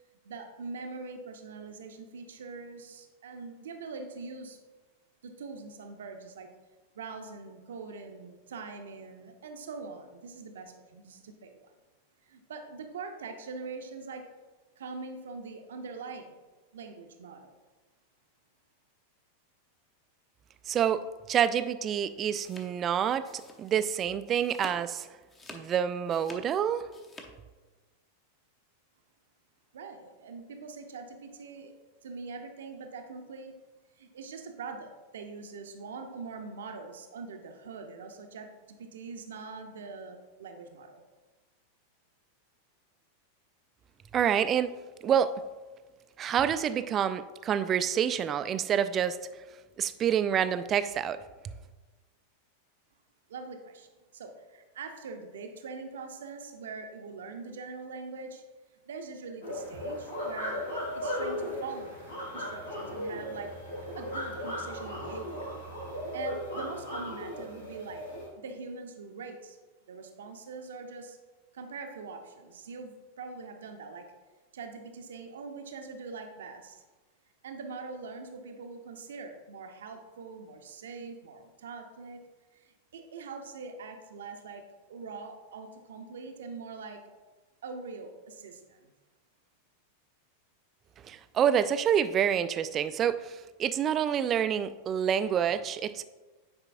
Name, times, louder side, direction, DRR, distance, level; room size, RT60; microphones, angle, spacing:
voice 1, 0.2-4.6 5.2-6.5 6.9-11.7 12.3-14.2 14.8-16.4 16.7-17.5 29.7-31.7 32.0-33.6 34.0-41.0 53.3-53.9 54.1-58.4 58.9-60.7 60.9-61.9 62.3-63.5 64.0-65.5 66.1-68.0 68.4-69.6 69.9-71.2 71.5-74.1 74.5-76.8 77.4-82.2 82.5-84.6 84.9-87.0 87.6-88.9, right 4 dB, 60° right, 5 dB, 0.6 m, -43 dB
voice 2, 20.7-23.3 23.6-25.1 25.5-26.9 44.1-44.7 45.0-45.3 46.2-49.2 49.8-51.2 91.0-96.0, right 9 dB, 30° right, 13 dB, 0.3 m, -27 dB
sound 1, 22.0-23.9 24.2-24.9 25.2-27.3, left 2 dB, 20° left, 0.8 m, -49 dB
sound 2, 59.4-68.3, equal, 75° left, 1.8 m, -36 dB
9.4 x 4.4 x 2.5 m, 1.2 s
figure-of-eight pair, 90°, 0 cm